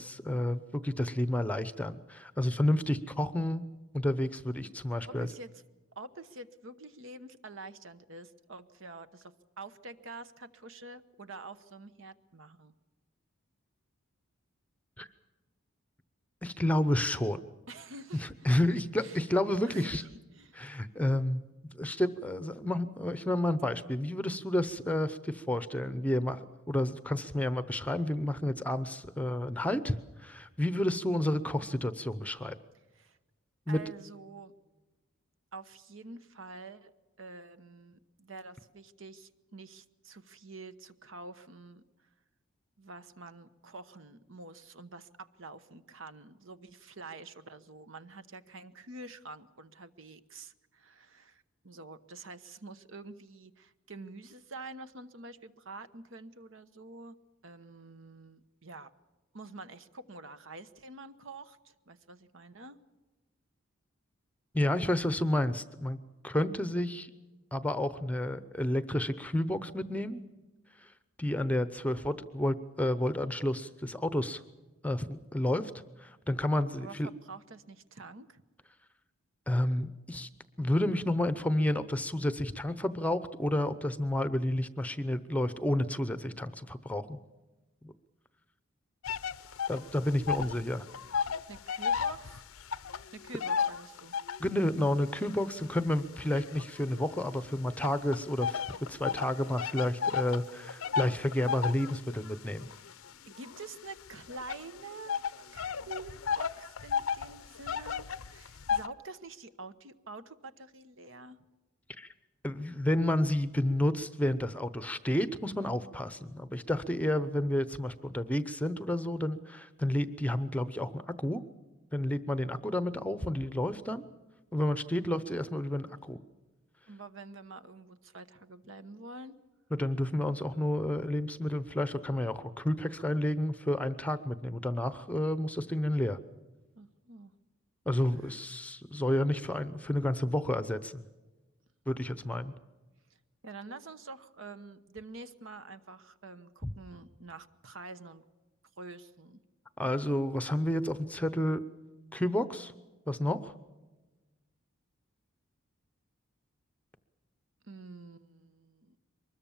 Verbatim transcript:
äh, wirklich das Leben erleichtern. Also vernünftig kochen unterwegs würde ich zum Beispiel Ob es als jetzt, ob es jetzt wirklich lebenserleichternd ist, ob wir das auf, auf der Gaskartusche oder auf so einem Herd machen. Ich glaube schon. Ich, gl- ich glaube wirklich. Ähm, stimmt, äh, mach, ich mache mal ein Beispiel. Wie würdest du das äh, dir vorstellen? Wir ma- oder du kannst es mir ja mal beschreiben. Wir machen jetzt abends äh, einen Halt. Wie würdest du unsere Kochsituation beschreiben? Mit, Also auf jeden Fall ähm, wäre das wichtig, nicht zu viel zu kaufen, was man kochen muss und was ablaufen kann, so wie Fleisch oder so. Man hat ja keinen Kühlschrank unterwegs. So, das heißt, es muss irgendwie Gemüse sein, was man zum Beispiel braten könnte oder so. Ähm, ja, muss man echt gucken. Oder Reis, den man kocht. Weißt du, was ich meine? ja, ich weiß, was du meinst. Man könnte sich aber auch eine elektrische Kühlbox mitnehmen, die an der zwölf Volt, Volt, äh, Volt-Anschluss des Autos äh, läuft. Dann kann man sie Aber viel. verbraucht das nicht Tank? Ähm, ich würde mich nochmal informieren, ob das zusätzlich Tank verbraucht oder ob das normal über die Lichtmaschine läuft, ohne zusätzlich Tank zu verbrauchen. Da, da bin ich mir unsicher. Eine Kühlbox? Eine Kühlbox, sagst du. Genau, eine Kühlbox, dann könnte man vielleicht nicht für eine Woche, aber für mal Tages- oder für zwei Tage mal vielleicht äh, leicht vergärbare Lebensmittel mitnehmen. Gibt es eine kleine Kühlbox in dem Sinne? Saugt das nicht die Auto Autobatterie leer? Wenn man sie benutzt, während das Auto steht, muss man aufpassen. Aber ich dachte eher, wenn wir jetzt zum Beispiel unterwegs sind oder so, dann, dann lädt, die haben, glaube ich, auch einen Akku. Dann lädt man den Akku damit auf und die läuft dann. Und wenn man steht, läuft sie erstmal über den Akku. Aber wenn wir mal irgendwo zwei Tage bleiben wollen? Und dann dürfen wir uns auch nur äh, Lebensmittel und Fleisch, da kann man ja auch Kühlpacks reinlegen, für einen Tag mitnehmen. Und danach äh, muss das Ding dann leer. Ach so. Also es soll ja nicht für, ein, für eine ganze Woche ersetzen, würde ich jetzt meinen. Ja, dann lass uns doch ähm, demnächst mal einfach ähm, gucken nach Preisen und Größen. Also, was haben wir jetzt auf dem Zettel? Kühlbox? Was noch? Mm,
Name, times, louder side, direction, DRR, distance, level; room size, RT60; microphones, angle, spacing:
voice 1, 0.0-3.6 3.9-5.3 15.0-15.1 16.4-17.4 18.2-20.0 20.5-21.4 21.7-32.5 33.7-33.8 64.5-66.0 66.2-67.1 67.5-70.2 70.8-70.9 71.2-74.4 74.8-75.7 76.0-77.1 79.5-80.3 80.6-87.2 87.8-87.9 89.7-90.8 94.4-98.6 98.9-102.7 112.0-112.1 112.4-121.4 121.9-124.0 124.5-126.2 129.7-136.2 137.9-141.0 141.9-142.5 146.6-146.7 149.8-151.6 152.1-152.7 153.1-153.5, left 1 dB, 5° left, 12 dB, 0.8 m, -30 dB
voice 2, 5.0-5.6 6.0-12.7 17.7-18.5 19.0-19.3 19.6-20.1 20.3-20.6 31.6-31.9 32.9-33.2 33.7-34.5 35.5-36.9 37.2-41.8 42.8-57.2 57.4-58.9 59.3-62.8 76.8-78.4 91.5-92.4 93.1-94.1 102.7-102.9 103.3-105.2 105.5-111.4 126.9-129.3 136.7-137.3 138.2-138.3 143.4-148.2 148.8-149.4 157.6-159.0, right 3 dB, 65° right, 12 dB, 1.1 m, -47 dB
sound 1, 89.0-90.6 90.9-94.6 95.1-97.2 97.8-108.9, left 7 dB, 80° left, 0.7 m, -34 dB
23.5 x 21.0 x 7.3 m, 1.2 s
head